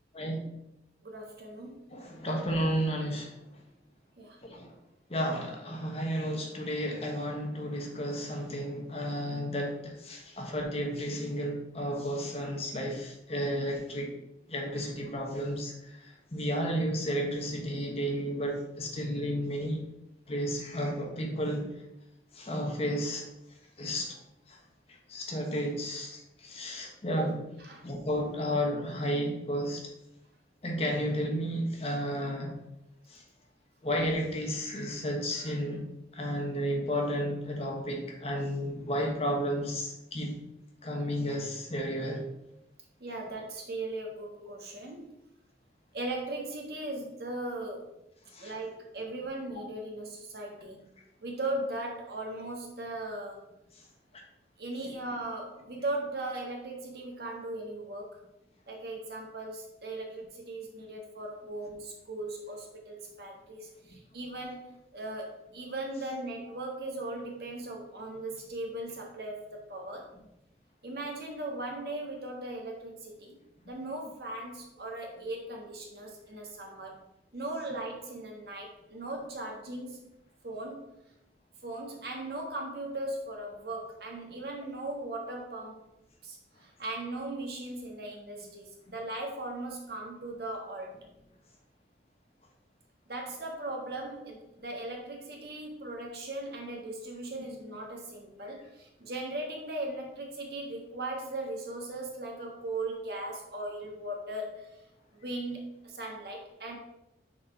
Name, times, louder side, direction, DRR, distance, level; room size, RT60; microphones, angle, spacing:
voice 1, 0.1-0.5 1.9-3.3 4.4-4.7 5.1-14.1 14.5-19.9 20.3-21.7 22.3-23.3 23.8-24.2 24.5-24.6 25.1-27.5 27.8-29.8 30.6-32.6 33.1-33.2 33.8-35.9 36.1-40.4 40.8-42.2 48.3-48.5 54.1-54.2, equal, 35° left, 1 dB, 1.0 m, -32 dB
voice 2, 1.0-1.9 4.2-4.4 27.6-27.9 43.0-45.1 45.9-47.9 48.4-50.9 51.2-53.5 54.6-58.2 58.7-70.1 70.8-77.0 77.3-80.1 80.4-80.9 81.6-85.8 86.2-91.0 93.1-104.7 105.1-106.8, right 2 dB, 60° right, 0 dB, 1.4 m, -38 dB
6.2 x 4.1 x 4.4 m, 0.88 s
head